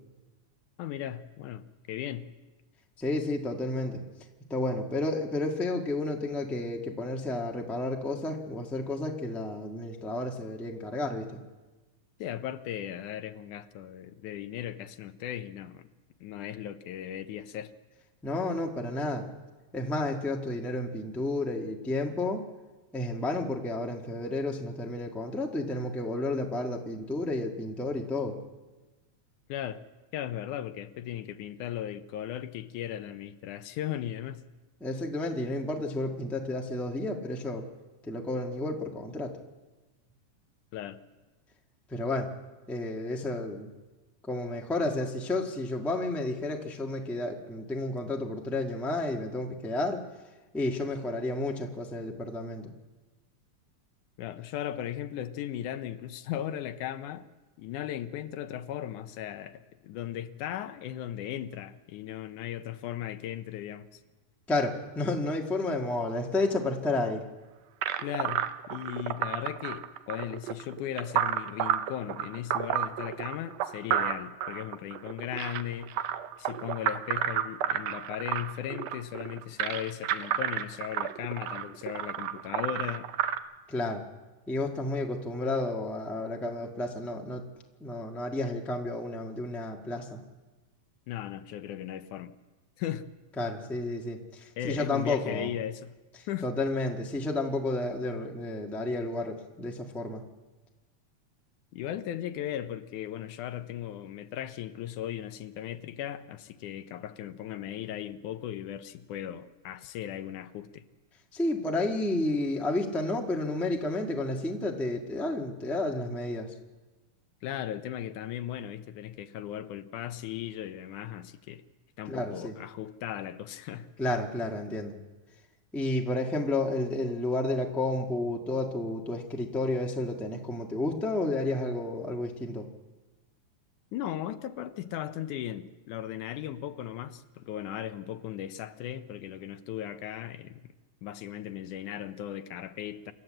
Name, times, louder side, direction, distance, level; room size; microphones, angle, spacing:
voice 1, 0.8-2.3 12.2-15.9 16.2-17.7 29.5-29.8 30.1-34.5 40.7-41.0 54.2-57.3 57.6-63.9 68.0-75.9 76.4-83.1 91.1-92.3 92.8-93.1 94.6-96.0 96.3-96.5 101.7-110.8 117.4-121.6 122.0-123.9 133.9-140.7 141.0-143.1, left 11 dB, 80° left, 2.3 m, -37 dB
voice 2, 3.0-4.0 4.5-11.4 18.2-19.3 19.7-22.4 22.9-28.4 34.8-37.7 38.0-39.3 41.9-42.3 42.7-43.7 44.2-50.0 50.5-52.7 64.5-67.2 83.7-84.0 84.5-87.4 87.8-90.2 93.4-95.6 96.2-100.2 111.3-116.5 122.0-122.5 124.0-124.9 125.7-132.7, left 2 dB, ahead, 0.8 m, -31 dB
sound 1, 67.8-83.4, right 10 dB, 70° right, 1.8 m, -31 dB
28.0 x 12.5 x 7.7 m
omnidirectional pair, 3.5 m